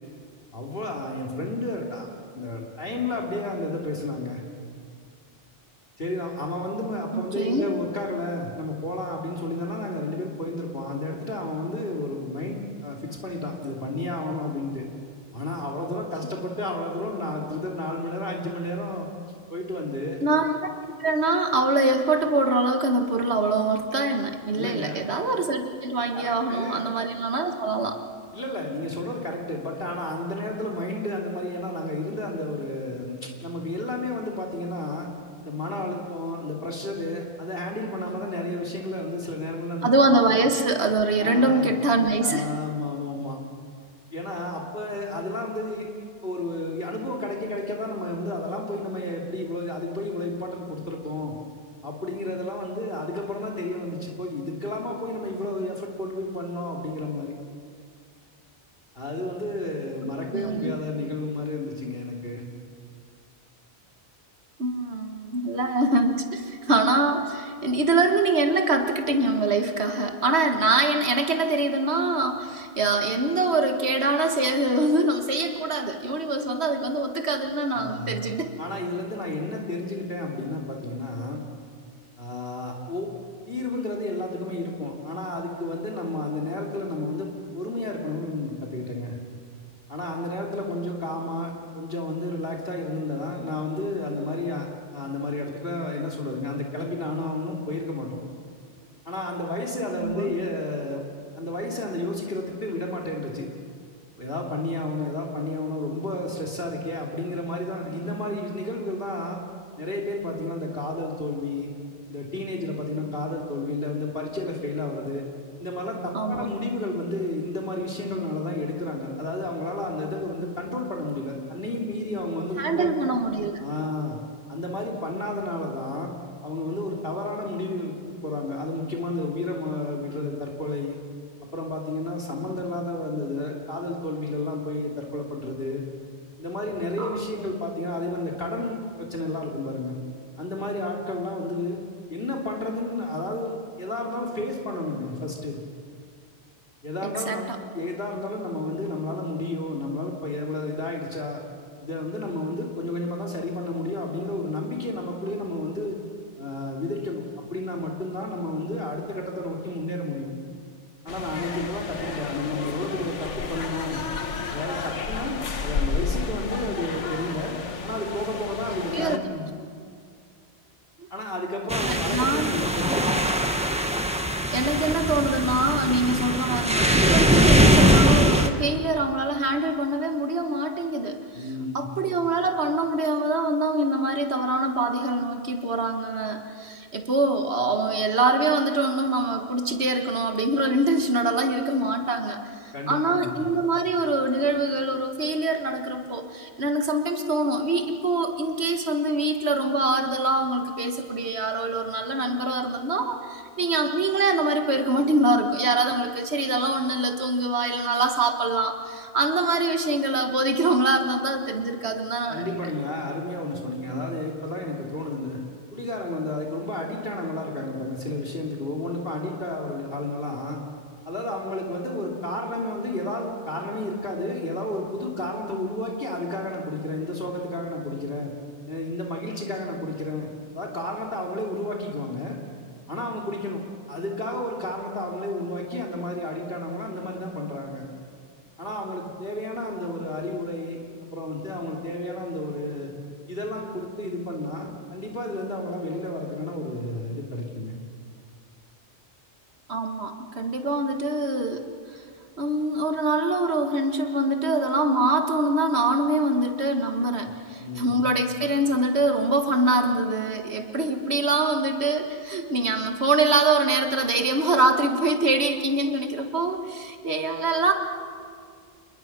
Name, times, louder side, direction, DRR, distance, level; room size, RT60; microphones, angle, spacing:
voice 1, 0.5-2.1 2.3-4.4 6.0-14.8 15.3-19.1 19.5-20.2 24.6-25.0 26.1-26.8 28.3-35.1 35.4-39.9 40.4-40.5 41.2-41.7 42.2-43.4 44.1-45.9 46.2-51.4 51.8-57.3 58.9-62.4 77.7-78.3 78.6-81.4 82.2-83.1 83.5-87.3 87.5-89.2 89.9-98.2 99.0-101.0 101.4-103.5 104.2-109.4 109.8-111.7 112.1-115.2 115.6-122.9 123.6-124.2 124.5-126.1 126.4-131.0 131.5-135.8 136.4-140.0 140.4-141.8 142.1-145.6 146.8-151.4 151.8-156.0 156.4-160.3 161.0-164.0 164.5-167.6 167.8-169.4 171.1-173.1 176.0-176.2 181.3-181.9 192.7-193.5 212.3-215.4 215.7-220.6 221.0-228.3 228.7-230.3 230.5-232.4 232.9-233.6 233.9-237.8 238.6-240.8 241.1-242.9 243.3-247.8 257.2-257.3 257.6-257.9, left 2 dB, 50° left, -1 dB, 3.2 m, -31 dB
voice 2, 7.1-7.7 20.2-20.7 21.0-28.0 38.0-38.2 39.8-42.5 60.0-60.7 64.6-78.5 99.9-100.3 116.1-116.5 122.6-123.5 137.0-137.3 147.0-147.4 168.9-169.2 171.0-171.1 171.8-172.5 174.5-181.4 181.7-212.5 249.7-251.6 252.4-267.7, right 2 dB, 60° right, 5 dB, 1.9 m, -24 dB
sound 1, 161.1-169.2, left 5 dB, 80° left, 1.4 m, -31 dB
sound 2, 171.7-178.5, equal, 5° right, 1.3 m, -21 dB
28.5 x 21.5 x 6.0 m, 2.2 s
omnidirectional pair, 1.2 m